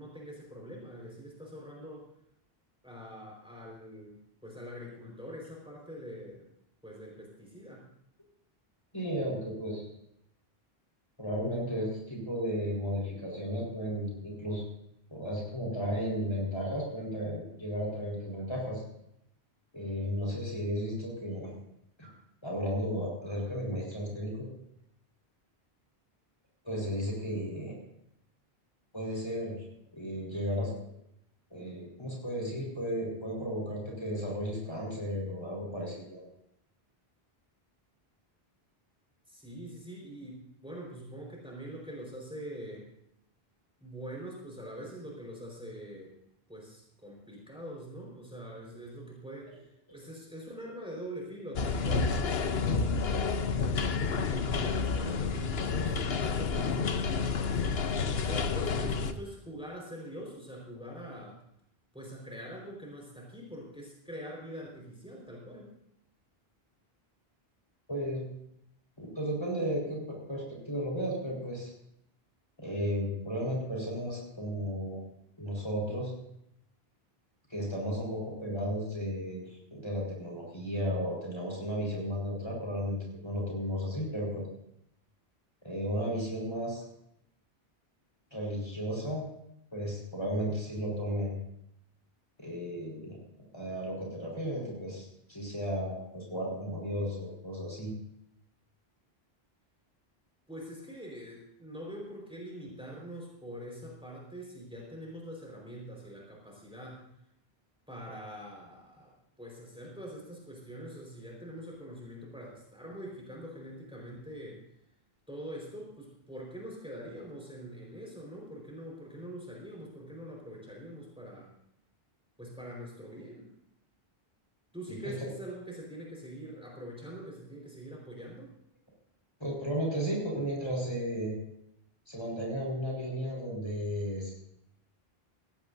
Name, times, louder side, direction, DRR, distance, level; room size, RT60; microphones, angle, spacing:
voice 1, 0.0-2.1 2.8-6.5 6.8-7.8 39.3-42.9 43.8-46.1 46.5-52.2 54.0-61.4 61.9-65.7 100.5-107.0 107.9-114.6 115.3-121.5 122.4-123.5 124.7-128.5, equal, 5° right, -2 dB, 4.7 m, -44 dB
voice 2, 8.9-9.9 11.2-14.6 15.1-18.8 19.7-21.5 22.0-22.1 22.4-24.5 26.6-27.7 28.9-29.6 29.9-30.7 31.5-36.2 49.9-50.0 67.9-68.2 69.0-71.7 72.6-75.0 75.4-76.1 77.5-84.5 85.6-86.8 88.3-89.3 89.7-91.3 92.4-93.2 93.5-97.9 129.4-131.4 132.1-134.3, equal, 25° left, -3 dB, 4.8 m, -34 dB
sound 1, 51.6-59.1, left 5 dB, 80° left, 1.2 m, -30 dB
19.5 x 16.5 x 2.7 m, 0.76 s
omnidirectional pair, 1.0 m